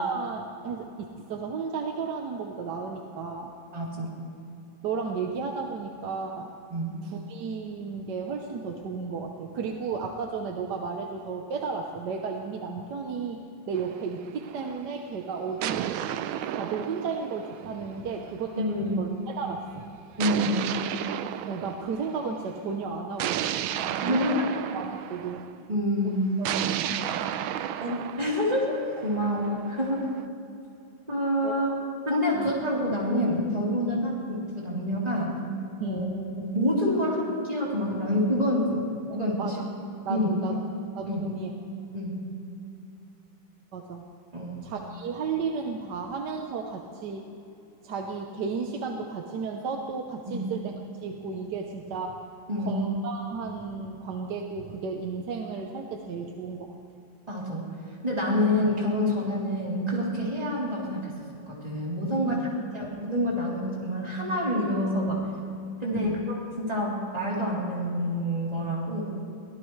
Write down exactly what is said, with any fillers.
해서 있어서 혼자 해결하는 것보다 나으니까. 맞아. 너랑 얘기하다 보니까 음. 둘인 게 훨씬 더 좋은 것 같아. 그리고 아까 전에 너가 말해줘서 깨달았어. 내가 이미 남편이 내 옆에 있기 때문에 걔가 어디 가도 혼자 있는 걸 좋다는 게 그것 때문인 걸 깨달았어. 음. 어, 나 그 생각은 진짜 전혀 안 하고 있었거든. 음. 고마워. 아, 근데 그렇다고 나는 결혼을 한 두 남녀가 음. 모든 걸 함께 하고 막 나는 그건 그건 맞아. 나도 음. 나도 나도 동의해. 음. 맞아. 음. 자기 할 일은 다 하면서 같이 자기 개인 시간도 가지면서 또 같이 있을 때 같이 있고 이게 진짜 음. 건강한 관계고 그게 인생을 살 때 제일 좋은 것 같아. 맞아. 근데 나는 결혼 전에는 그렇게 해야 한다고 생각했었거든. 모든 걸 다 같이 모든 걸 나누고 정말 하나를 이루어서 막 근데 그거 진짜 말도 안 되는 거라고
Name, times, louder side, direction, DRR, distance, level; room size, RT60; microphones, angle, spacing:
voice 1, 0.0-3.5 4.8-6.5 7.0-13.4 13.7-16.0 16.5-19.8 21.5-23.4 23.7-25.5 26.0-26.1 26.4-27.4 29.3-29.5 31.4-31.5 32.3-32.5 33.9-34.0 35.8-36.1 39.1-39.6 40.0-40.6 41.0-41.5 43.7-44.0 44.6-47.3 47.8-50.7 51.0-52.2 52.6-56.8 58.3-58.4 62.2-62.4 65.9-66.2, right 5 dB, 60° right, 2 dB, 1.4 m, -34 dB
voice 2, 3.7-4.2 6.7-7.0 18.6-19.0 20.2-20.7 23.7-24.5 25.7-26.3 27.8-28.8 29.0-30.0 31.1-31.7 32.1-35.3 35.8-36.1 36.4-38.8 39.1-39.3 40.1-40.3 41.1-41.2 41.9-42.2 44.3-44.6 50.3-50.5 52.5-52.8 57.3-57.7 58.0-61.1 61.5-62.5 62.7-65.2 65.8-69.0, left 1 dB, 20° right, -6 dB, 3.5 m, -27 dB
sound 1, 13.7-14.8 15.6-18.2 20.2-22.3 23.2-25.5 26.4-30.2, right 11 dB, 85° right, 1.4 m, -33 dB
23.5 x 17.5 x 3.2 m, 2.6 s
omnidirectional pair, 2.2 m